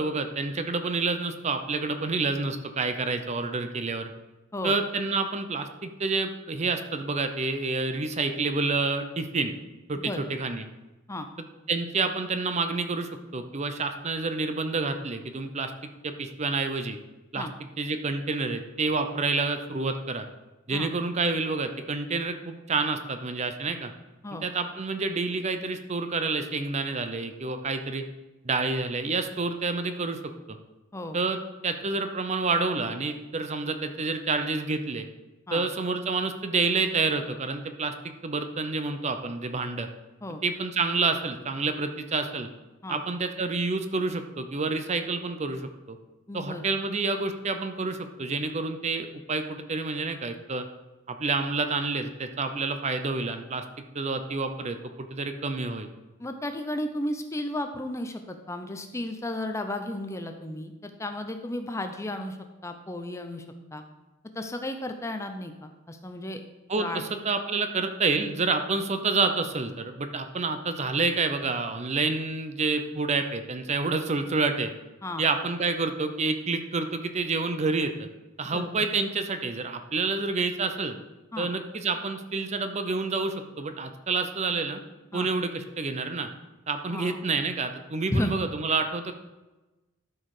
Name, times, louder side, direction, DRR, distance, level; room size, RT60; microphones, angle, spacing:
voice 1, 0.0-4.1 4.6-9.5 9.9-10.6 11.7-15.7 16.0-17.0 17.3-17.5 17.8-20.2 20.7-23.9 24.4-28.0 28.4-30.6 31.1-35.0 35.5-39.9 40.4-42.5 42.9-46.0 46.3-50.7 51.1-53.6 53.9-55.9 66.7-74.7 75.2-78.1 78.4-80.9 81.4-84.8 85.1-86.3 86.7-89.1, right 3 dB, 30° right, 8 dB, 0.6 m, -28 dB
voice 2, 46.3-46.6 56.2-62.4 62.6-63.4 63.7-63.8 64.3-66.4 66.8-67.0 75.0-75.2 78.5-78.8 81.3-81.5 85.1-85.3 86.9-87.2 88.1-88.3, left 1 dB, 15° left, 6 dB, 0.5 m, -33 dB
12.5 x 4.6 x 4.9 m, 1.1 s
head